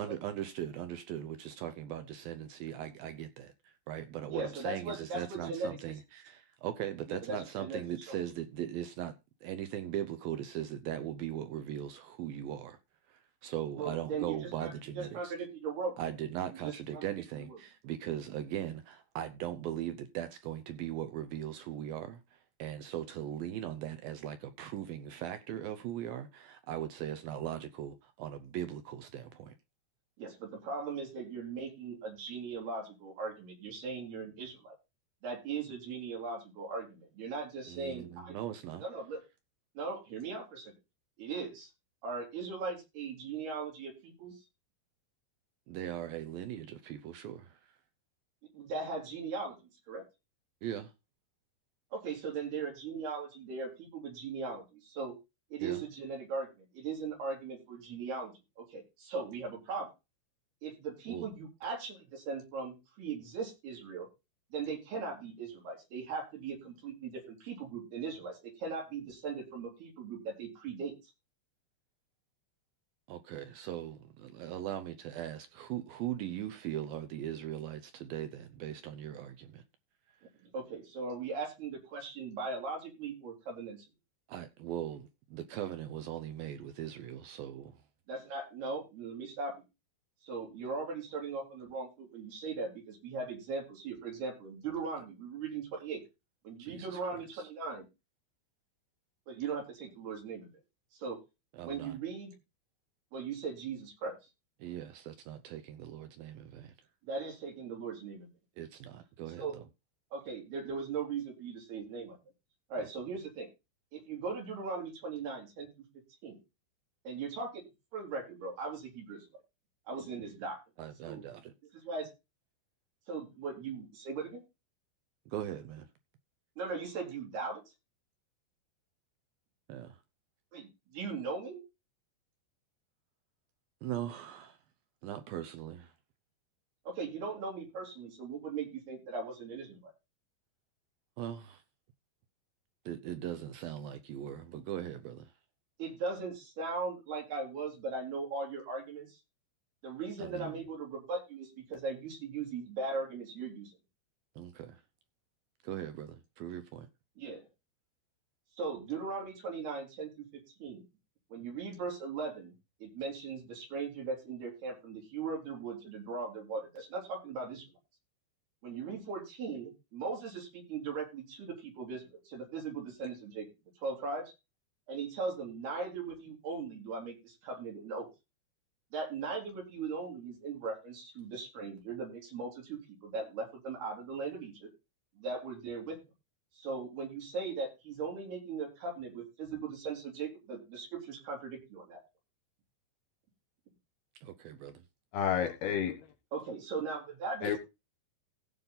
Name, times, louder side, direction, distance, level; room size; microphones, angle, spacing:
voice 1, 0.0-12.8 13.1-15.3 16.0-29.5 37.7-38.8 45.7-47.7 50.6-50.9 55.6-55.8 61.1-61.3 73.1-79.6 84.3-87.8 96.6-97.0 97.3-97.5 101.5-102.0 104.6-106.7 108.6-109.6 112.8-112.9 120.8-121.5 125.3-125.9 129.7-130.0 133.8-134.6 135.0-135.9 141.2-141.6 142.9-145.3 150.2-150.5 154.4-154.8 155.6-156.9 194.2-194.8 197.4-197.6, right 11 dB, 90° right, 2.0 m, -40 dB
voice 2, 4.3-5.9 7.2-8.2 13.8-16.0 16.6-17.0 17.5-17.6 30.2-34.8 35.2-38.4 38.8-39.2 39.8-40.7 41.2-41.7 42.0-44.3 48.5-49.6 49.9-50.0 51.9-55.2 55.5-59.9 60.6-64.1 64.5-70.9 80.4-83.9 88.1-89.5 90.2-96.0 96.4-97.9 99.3-100.5 101.0-101.2 101.6-102.3 103.1-104.2 107.0-108.3 109.4-109.6 110.1-112.2 112.7-113.5 113.9-115.7 116.2-116.4 117.1-117.7 117.9-119.3 119.9-120.6 121.0-121.2 121.7-122.1 123.1-124.4 126.6-127.6 130.5-131.6 136.9-139.8 145.8-149.2 149.8-153.7 157.2-157.5 158.6-160.8 161.3-162.5 162.8-167.7 168.6-173.5 173.8-174.3 174.9-178.1 178.9-184.7 185.2-186.0 186.6-192.0 196.3-197.6, right 4 dB, 60° right, 5.6 m, -39 dB
voice 3, 195.1-196.1 197.4-197.6, left 8 dB, 65° left, 2.9 m, -30 dB
16.5 x 5.5 x 4.0 m
omnidirectional pair, 5.3 m